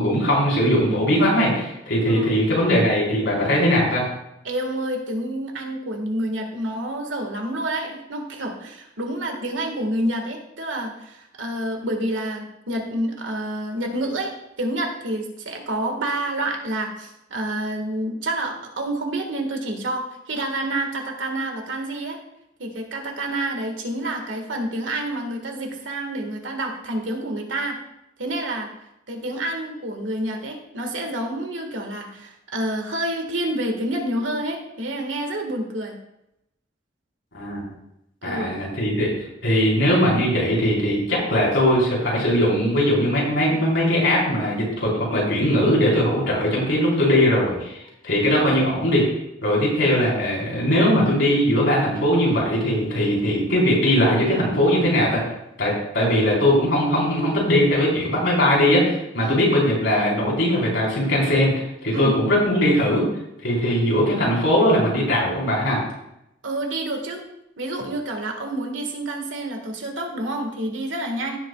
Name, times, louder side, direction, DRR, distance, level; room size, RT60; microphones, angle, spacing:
voice 1, 0.0-4.1 37.3-37.7 38.2-39.1 39.4-47.8 48.0-49.0 49.4-55.2 55.6-63.0 63.4-65.8, equal, 70° left, -4 dB, 4.2 m, -20 dB
voice 2, 2.1-2.4 4.4-14.3 14.6-22.2 22.6-27.8 28.2-28.7 29.1-36.0 38.2-38.6 59.2-59.5 61.9-62.2 66.4-67.2 67.6-71.4, right 1 dB, 75° right, 3 dB, 1.7 m, -28 dB
16.0 x 7.7 x 2.4 m, 0.83 s
head